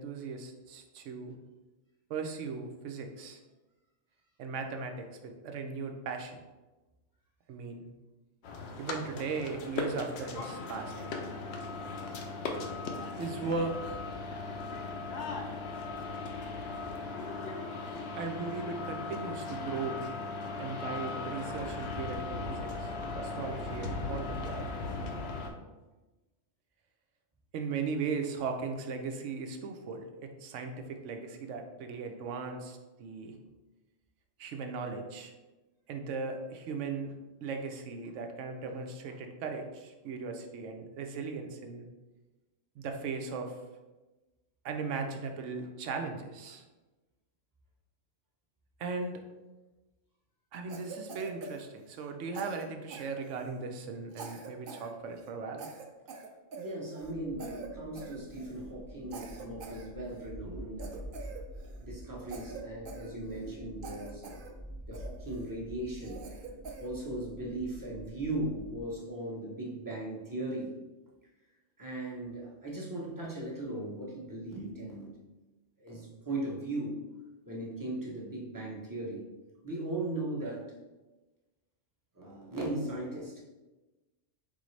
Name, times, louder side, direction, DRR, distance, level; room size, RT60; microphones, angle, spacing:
voice 1, 0.0-1.3 2.1-3.4 4.4-6.4 7.5-7.9 8.8-11.2 13.2-14.0 18.2-20.0 20.6-24.9 27.5-33.4 34.4-35.3 35.9-37.1 37.4-41.9 42.8-43.5 44.6-46.6 48.8-49.2 50.5-55.7, right 4 dB, 75° right, 5 dB, 0.9 m, -38 dB
sound 1, 8.4-25.5, left 3 dB, 65° left, 0.8 m, -38 dB
Cough, 50.7-52.1 52.4-53.6 54.1-54.9 55.2-55.3 55.6-57.1 57.4-57.7 58.0-58.6 59.1-60.3 60.8-61.9 62.3-63.5 63.8-64.5 64.9-65.5 66.0-66.9, right 4 dB, 60° right, 0.6 m, -46 dB
voice 2, 56.6-61.0 61.8-64.5 64.9-66.2 66.8-70.7 71.8-75.1 75.8-77.0 77.5-79.3 79.6-80.7 82.1-83.4, right 1 dB, 20° right, -4 dB, 0.8 m, -38 dB
sound 2, 57.0-68.8, equal, 25° left, 0.6 m, -47 dB
4.0 x 3.8 x 3.1 m, 1.1 s
omnidirectional pair, 1.3 m